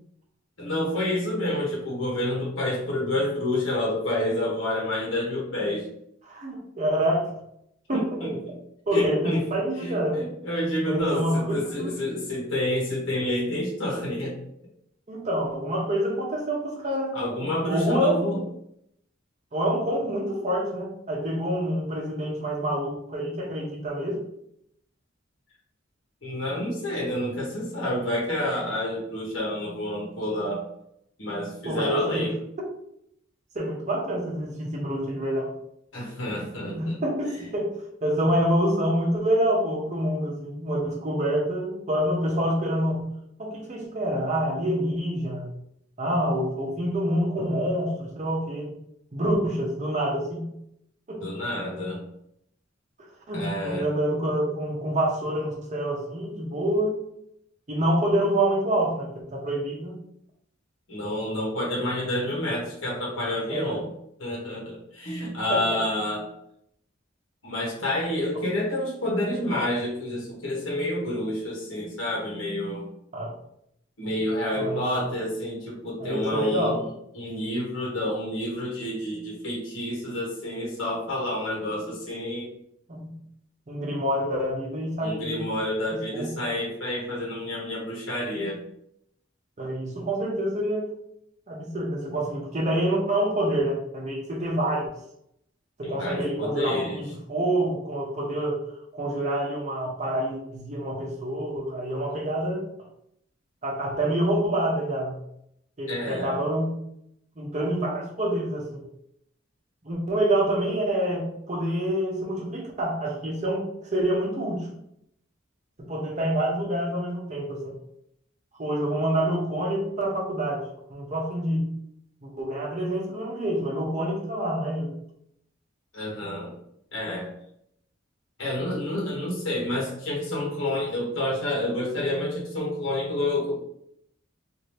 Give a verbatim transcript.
Não foi isso mesmo, tipo, o governo do país proibiu as bruxas lá do país a voarem mais de dez mil pés. Caraca, pô, queria ter esse país, cara. Eu digo, Deve ser não, uma se, coisa se, assim. se, se tem, se tem lei, tem história. Então, alguma coisa aconteceu com os caras, né? Alguma bruxa Ou é um, não. ou é um combo muito forte, né? Aí pegou um, um presidente mais maluco aí que acredita mesmo. Não, não sei, ainda nunca se sabe. Vai que a- as bruxas não vão pular, mas Pô, fizeram a isso lei. isso é muito bacana se existisse bruxa de verdade. Essa é uma revolução muito legal, pô, pro mundo, assim. Uma descoberta. Olha o pessoal esperando. "Ah, o que que você espera? Ah, alienígena. Ah, o, o fim do mundo com monstros, sei lá o quê. Bruxas, do nada, assim. Do nada. É, Andando com, a- com, com vassoura no céu, assim, de boa. E não podendo voar muito alto, né? Porque tá proibido. não, não pode ir mais de dez mil metros, que atrapalha o É. avião. Ah, mas tá aí. Eu queria ter uns poderes mágicos, assim. Eu queria ser meio bruxo, assim, sabe? Meio, Ah, meio Harry pô, esse, Potter, assim, tipo, ter esse é uma, legal. um, um livro, da, um livro de, de, de feitiços, assim, e só falar um negócio assim. Um grimório da vida e Um sair. grimório da vida e sair pra ir fazendo minha, minha bruxaria. Isso com certeza seria absurdo, né? Você conseguir. Porque daí não é um poder, né? É meio que você ter vários. Você Tem consegue vários ali conjurar um cuspir poderes. fogo, co- poder conjurar ali uma paralisia numa pessoa. Aí é uma pegada a- até meio roubada já, né? Porque você É, acaba entrando em vários poderes assim. Um legal também é poder se multiplicar. Acho que isso é um que seria muito útil. Você poder estar em vários lugares ao mesmo tempo, assim. Hoje eu vou mandar meu clone para a faculdade. Não tô a fim de ir. Vou ganhar a presença do mesmo jeito, mas meu clone que tá lá, não é eu. aham. É. É, eu não, não- eu não sei, mas tinha que ser um clone. Eu, tô achando, eu gostaria, mas tinha que ser um clone que eu,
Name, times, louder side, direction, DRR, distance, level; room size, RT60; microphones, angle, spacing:
voice 1, 0.6-5.9 7.9-8.4 8.9-9.4 9.8-14.3 17.1-18.4 26.2-30.7 31.2-32.3 35.9-37.0 37.4-37.5 51.2-52.0 53.3-53.9 60.9-63.8 64.2-66.3 67.4-72.9 74.0-76.8 77.1-82.5 85.0-88.6 95.8-97.0 105.9-106.4 125.9-126.5 126.9-127.3 128.4-133.6, left 1 dB, 80° left, -4 dB, 1.1 m, -29 dB
voice 2, 6.2-7.3 7.9-8.3 8.9-10.2 10.9-11.9 15.1-17.2 17.7-18.2 19.5-24.2 31.6-32.3 33.5-35.5 36.7-37.7 38.0-43.1 43.4-45.5 46.0-48.7 49.1-50.5 51.1-51.2 53.3-57.0 57.7-60.0 63.5-63.8 65.5-65.6 73.1-73.3 74.6-75.0 76.0-76.8 82.9-83.2 83.7-85.5 85.9-86.4 89.6-90.9 91.5-94.9 95.8-98.6 98.9-102.6 103.6-105.2 105.8-106.7 107.4-108.8 109.8-114.7 115.8-117.7 118.6-120.6 120.9-121.7 122.2-124.9, right 1 dB, 35° right, -1 dB, 0.7 m, -27 dB
2.7 x 2.6 x 3.1 m, 0.74 s
head